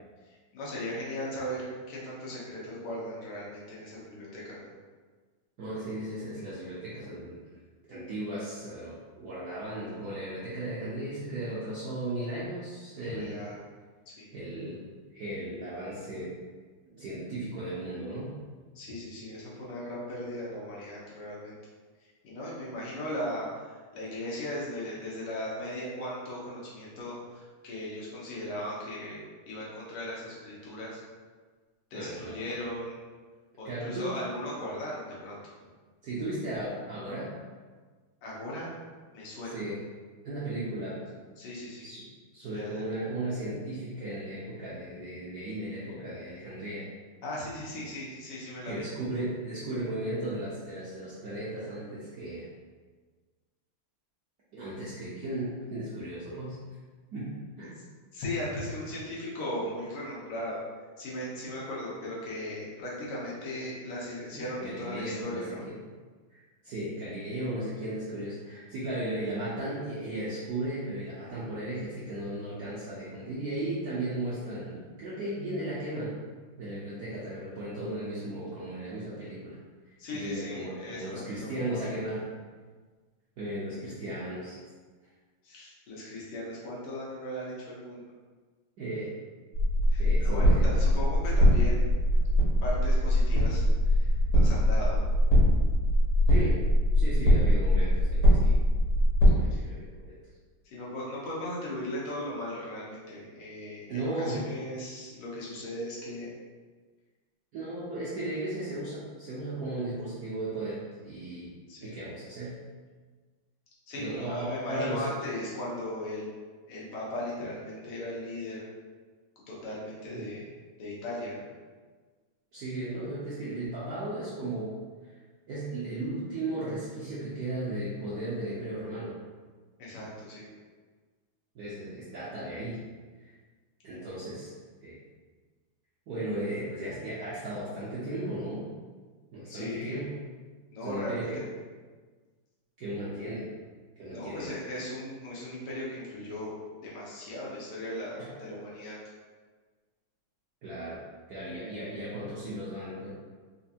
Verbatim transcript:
No, sería genial saber qué tantos secretos guardan realmente en esas bibliotecas, ¿no? No, sí, sí, sí, las bibliotecas an- antiguas eh, guardaban, como la biblioteca de Alejandría, dice que retrasó mil años el, Real, sí. el, el avance científico en el mundo, ¿no? Sí, sí, sí, eso fue una gran pérdida en la humanidad realmente. Y no, y me imagino la, la iglesia desde, desde la Edad Media, cuánto conocimiento que ellos consideraban que iba en contra de las escrituras, Ah, claro. destruyeron o Claro, incluso tú, algunos guardaron de pronto. si tuviste a- Agora, Ahora me suena. sí, es una película Sí, sí, sí. so- sobre Vea, una, una científica en la época de, de, de ahí, de la época de Alejandría, ah, sí, sí, sí, sí, sí, sí me la que vi. descubre, descubre el movimiento de las, de las, de los planetas antes que, antes que, ¿quién, quién descubrió eso, pues? Sí, antes que un científico muy renombrado. Sí me, sí me acuerdo, pero que prácticamente la silenciaron de toda la Galileo, no historia, sé ¿no? quién. Sí, Galileo, no sé quién descubrió eso. Sí, claro, y la, y la matan, y ella descubre, pero y la matan por hereje, así que no, no alcanza a difundir. Y ahí también muestran, creo que viene la quema de la biblioteca, también lo ponen todo en el mismo, como en la misma película. Y Sí, sí, vienen sí, como, como eso los también lo vi. cristianos a quemar, vienen los cristianos. Los cristianos, ¿cuánto daño no le han hecho al mundo? Eh, eh, Pero sí, bueno, ta- imagínate. supongo que también partes positivas nos han dado. Sí, sí, sí, ha habido momentos en que sí, en que sí ha habido momentos. Si no, po- no podemos atribuirle todo lo malo realmente. Eh, en No, ocasiones lo que sucede es que, no, pues es que la iglesia se usa, se usa como un dispositivo de poder. ¿Y, y sí, qué vamos a hacer? sí, No, yo me a- ahora imagino los, antes cuando el, el Papa literalmente era el líder totalmente de, de Italia, ¿no? sí, no, es que el, el papado es como, es el el último resquicio que queda del poder del Imperio Romano. Exacto, sí. Es, es data de ahí. Entonces, eh, bueno, eh, pues ya, ya ha estado bastante tiempo, ¿no? Bastante Sí, tiempo. Es no, un imperio realmente, que, que mantiene, que no, pues e- mantiene. es un, es un imperio que influyó demasiado en la historia de la, de la humanidad. Claro, claro, ya, ya, ya cuántos siglos van, pues.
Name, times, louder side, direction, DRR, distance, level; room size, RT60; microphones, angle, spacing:
voice 1, 0.5-4.7 13.0-13.6 14.1-14.3 18.8-21.5 22.2-29.2 29.5-31.0 31.9-33.0 33.6-35.4 38.2-38.7 39.1-39.6 41.4-41.9 42.5-42.8 47.2-48.8 58.1-60.6 61.0-65.6 80.0-81.8 85.4-88.0 89.9-91.8 92.6-95.0 100.7-106.3 111.7-111.9 113.9-116.3 116.7-118.6 119.5-120.4 120.8-121.5 129.8-130.5 139.5-140.1 140.7-141.5 144.1-146.5 146.8-149.0, left 1 dB, 90° left, -5 dB, 1.9 m, -37 dB
voice 2, 5.6-7.4 7.8-13.4 14.3-14.8 15.1-16.4 16.9-18.4 31.9-32.4 33.6-34.1 36.0-37.3 39.4-39.8 40.2-41.0 41.8-42.1 42.3-46.9 48.6-52.4 54.5-56.6 57.1-57.7 61.5-61.6 64.3-65.7 66.3-76.1 76.6-79.6 80.1-82.2 83.4-84.6 88.8-89.1 90.0-90.9 96.3-96.6 96.9-98.5 99.4-100.2 103.9-104.4 107.5-111.5 111.8-112.6 114.0-115.1 120.0-120.3 122.5-124.7 125.5-129.1 131.5-132.8 133.2-133.3 133.8-134.5 134.8-135.0 136.1-138.6 139.3-140.1 140.8-141.4 142.8-143.5 144.0-144.5 148.2-148.3 150.6-151.0 151.3-153.1, right 1 dB, 70° right, -9 dB, 0.9 m, -36 dB
sound 1, 89.5-99.3, equal, 70° left, 1.8 m, -22 dB
4.3 x 2.5 x 2.8 m, 1.4 s
omnidirectional pair, 2.4 m